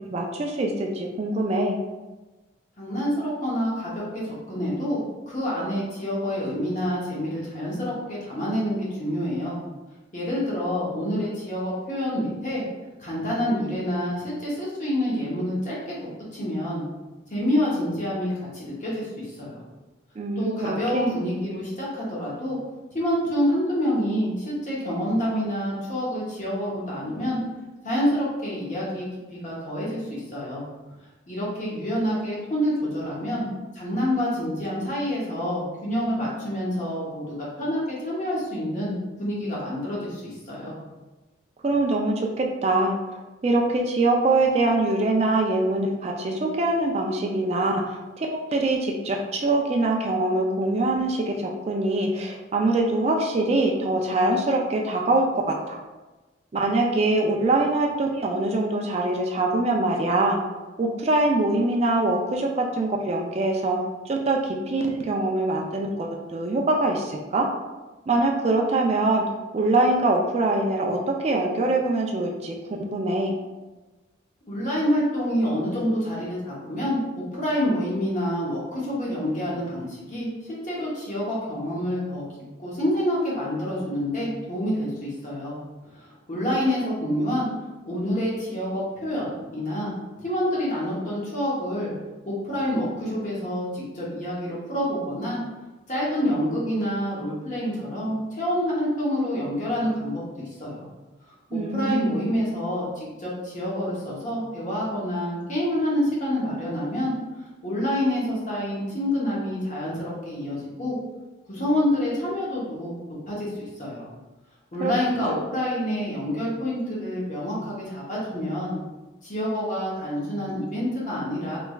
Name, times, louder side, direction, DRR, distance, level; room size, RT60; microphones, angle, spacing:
voice 1, 0.0-1.8 20.2-21.1 41.6-43.0 43.4-47.9 48.2-55.8 56.5-60.4 60.8-63.8 64.1-67.5 68.1-69.3 69.5-72.6 72.9-73.4 101.5-102.1 114.8-114.9 115.2-115.3, right 2 dB, 30° right, 0 dB, 0.3 m, -23 dB
voice 2, 2.8-9.6 10.1-12.6 13.0-16.8 17.3-19.6 20.4-22.6 22.9-27.4 27.8-30.6 31.3-33.5 33.7-37.2 37.6-40.7 74.5-82.2 82.6-85.6 86.0-87.5 87.9-89.9 90.2-91.9 92.3-95.4 95.9-100.8 101.5-107.1 107.6-111.0 111.5-114.1 114.7-118.7 119.2-121.6, equal, 40° left, -7 dB, 0.8 m, -27 dB
3.3 x 3.0 x 2.3 m, 1.2 s
head